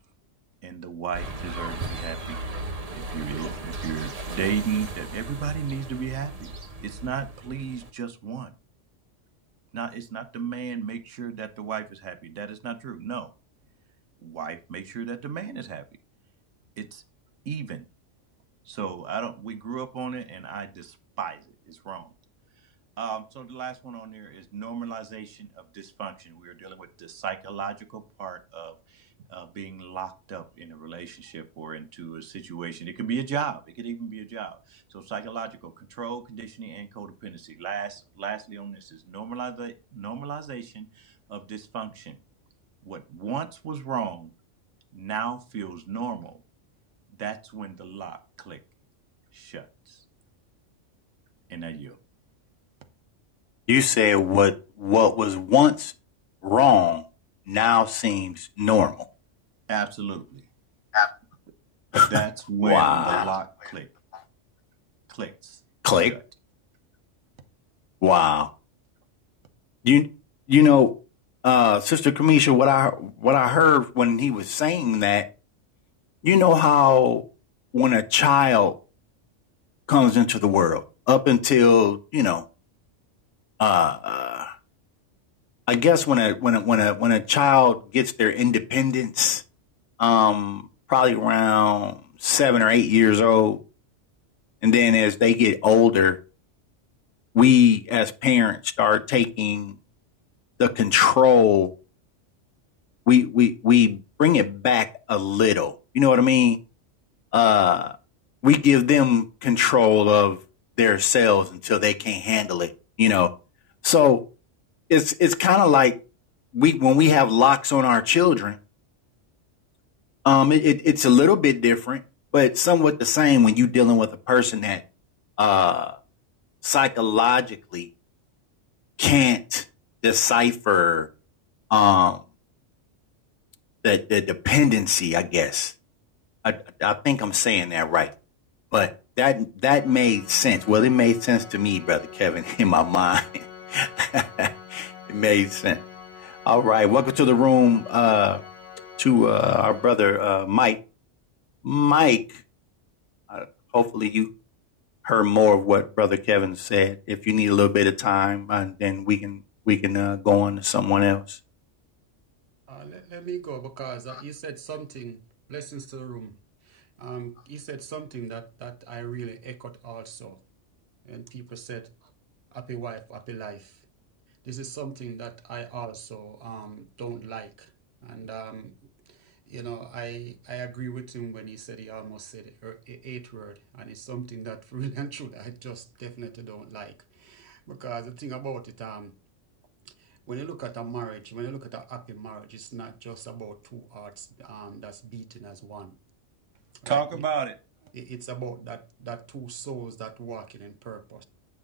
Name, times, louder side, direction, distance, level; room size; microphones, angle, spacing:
voice 1, 0.6-6.5 6.8-8.5 9.7-13.3 14.2-15.8 16.8-17.0 17.5-17.9 18.7-22.1 23.0-42.2 42.8-44.3 44.9-46.4 47.2-48.6 49.3-50.0 51.5-52.0 59.7-60.4 62.1-63.9 65.1-65.6 65.9-66.2 196.9-197.6, right 7 dB, 80° right, 1.2 m, -34 dB
sound 1, 1.1-7.9, right 2 dB, 35° right, 0.8 m, -36 dB
voice 2, 53.7-55.9 56.4-57.0 57.5-58.9 60.9-61.1 61.9-62.1 62.6-63.3 65.8-66.1 68.0-68.5 69.8-70.1 70.5-70.9 71.4-75.2 76.2-77.2 77.7-78.7 79.9-82.4 83.6-84.6 85.7-89.4 90.0-90.6 90.9-93.6 94.6-96.2 97.3-99.7 100.6-101.7 103.1-106.6 107.3-107.9 108.4-110.4 110.8-112.7 113.0-113.3 113.8-114.2 114.9-115.9 116.5-118.6 120.2-122.0 122.3-124.8 125.4-126.0 126.6-127.9 129.0-129.6 130.0-131.1 131.7-132.2 133.8-135.7 136.4-138.1 138.7-138.9 139.2-145.8 146.2-148.4 149.0-150.8 151.6-152.4 153.3-153.5 153.7-154.3 155.0-159.4 159.7-161.4, left 8 dB, 75° left, 1.0 m, -20 dB
Organ, 139.7-150.5, left 8 dB, 45° left, 1.2 m, -44 dB
voice 3, 162.7-165.2 165.5-166.4 166.6-170.4 171.0-172.1 172.5-173.8 174.4-177.7 178.0-189.1 189.9-196.0 196.8-197.2 197.9-201.2, right 7 dB, 60° right, 1.0 m, -38 dB
8.7 x 5.9 x 3.7 m
omnidirectional pair, 1.3 m